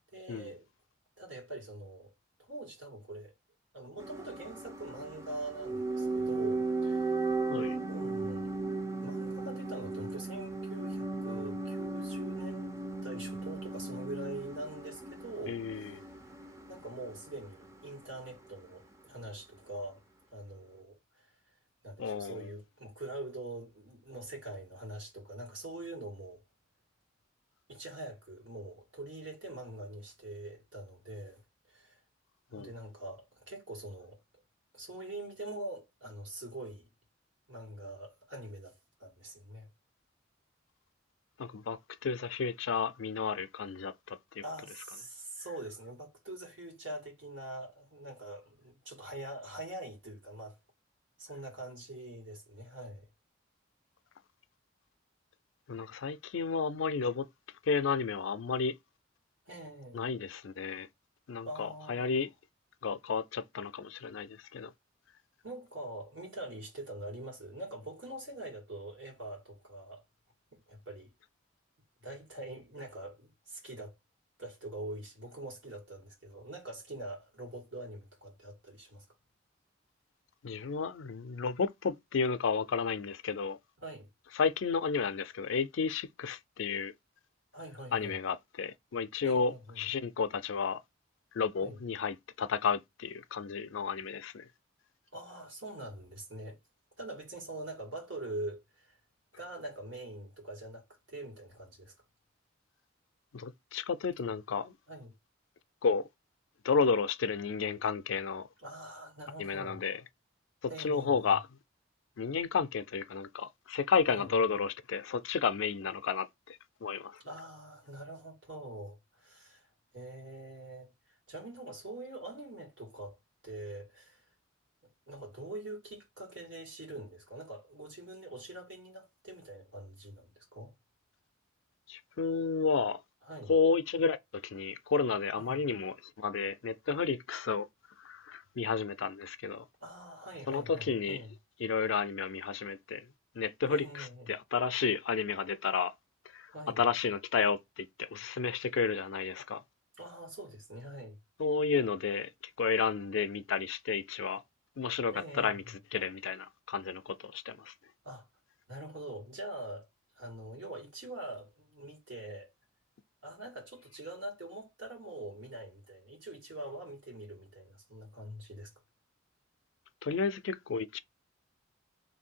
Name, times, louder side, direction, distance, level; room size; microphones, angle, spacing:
voice 1, 0.1-0.7 1.2-2.1 2.4-3.3 3.7-7.2 7.6-8.5 9.0-12.7 13.0-16.0 16.7-20.0 20.3-21.3 21.8-26.4 27.7-31.4 31.7-32.0 32.5-34.2 34.7-36.9 37.5-39.7 44.4-50.6 51.2-53.1 59.5-60.0 61.4-62.2 65.4-70.0 70.5-71.1 72.0-74.0 74.4-79.1 83.8-84.1 87.5-88.2 89.2-89.8 91.6-91.8 95.1-96.6 97.0-99.0 99.3-101.9 104.9-105.1 108.6-109.8 110.7-111.3 114.1-114.3 117.2-119.7 119.9-120.9 121.3-123.2 123.4-124.2 125.1-130.7 133.3-133.5 135.4-135.6 139.8-141.3 143.7-144.3 146.5-146.8 150.0-151.2 155.1-155.6 158.0-158.3 158.7-159.9 160.2-162.5 163.2-168.7, right 1 dB, 75° right, 2.1 m, -44 dB
sound 1, 4.0-18.1 18.3-18.4, right 3 dB, 15° right, 0.5 m, -36 dB
voice 2, 15.5-16.0 22.0-22.5 32.5-32.7 41.4-44.2 55.7-57.3 57.7-58.7 59.9-60.9 61.3-62.3 62.8-64.7 80.4-83.6 84.4-86.9 87.9-90.8 91.3-94.5 103.3-104.7 105.8-106.1 106.6-108.5 109.4-110.0 110.8-111.4 112.2-117.2 131.9-133.0 133.5-137.7 138.0-139.6 140.5-141.2 141.6-143.1 143.4-145.9 146.3-146.5 146.8-149.6 151.4-152.3 152.6-154.4 154.8-157.7 170.0-171.0, left 5 dB, 80° left, 0.4 m, -32 dB
3.1 x 2.7 x 4.4 m
head